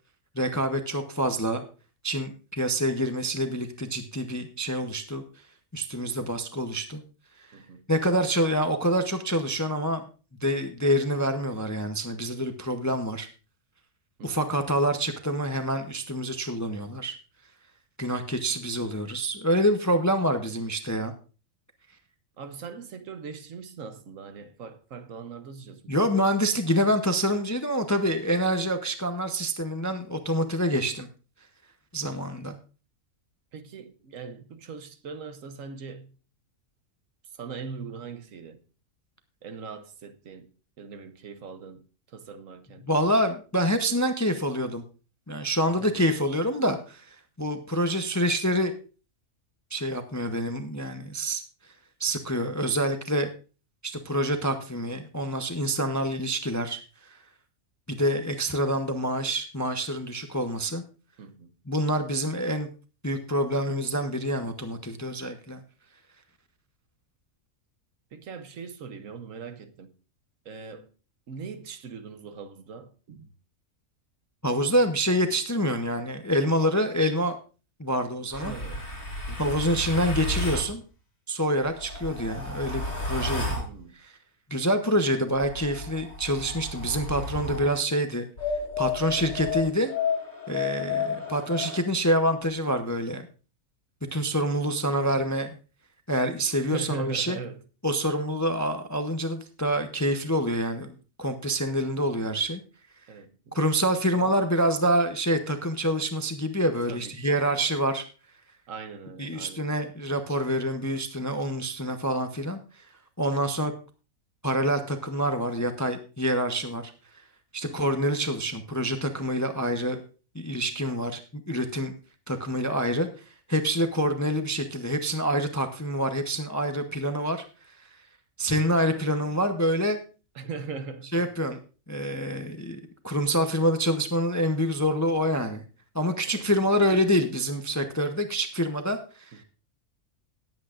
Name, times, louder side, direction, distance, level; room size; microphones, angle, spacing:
voice 1, 0.3-1.6 2.0-5.2 5.7-7.0 7.9-10.0 10.4-13.3 14.2-17.2 18.0-21.1 25.9-31.1 31.9-32.6 42.8-44.8 45.3-48.7 49.7-51.4 52.0-53.3 53.8-57.2 57.9-60.8 61.7-62.7 63.0-65.6 74.4-77.4 77.8-78.5 79.4-80.8 81.3-83.4 84.5-88.3 88.8-89.9 90.5-93.3 94.1-95.5 96.1-97.4 97.8-102.6 103.5-108.0 109.2-112.8 113.2-113.7 114.4-116.9 117.5-120.0 120.3-121.9 122.3-123.1 123.5-127.8 128.4-130.0 131.1-131.6 131.9-135.6 135.9-139.4, equal, 15° left, 0.6 m, -26 dB
voice 2, 7.5-7.8 14.2-14.4 22.4-26.1 32.1-32.3 33.5-36.2 37.3-38.6 39.4-40.5 40.8-42.9 45.8-46.0 61.2-61.5 68.1-69.9 70.4-70.9 71.3-73.3 78.4-78.8 79.3-79.5 83.3-84.0 89.2-89.3 96.6-97.6 103.1-103.7 104.2-104.5 106.9-107.4 108.7-109.9 117.7-117.9 128.9-129.5 130.3-131.1 136.3-136.8 139.3-139.4, right 5 dB, 65° right, 1.2 m, -41 dB
sound 1, 78.3-80.7 81.6-83.7 85.3-87.7 88.4-91.8, left 4 dB, 70° left, 4.2 m, -32 dB
18.0 x 8.6 x 2.5 m
omnidirectional pair, 1.5 m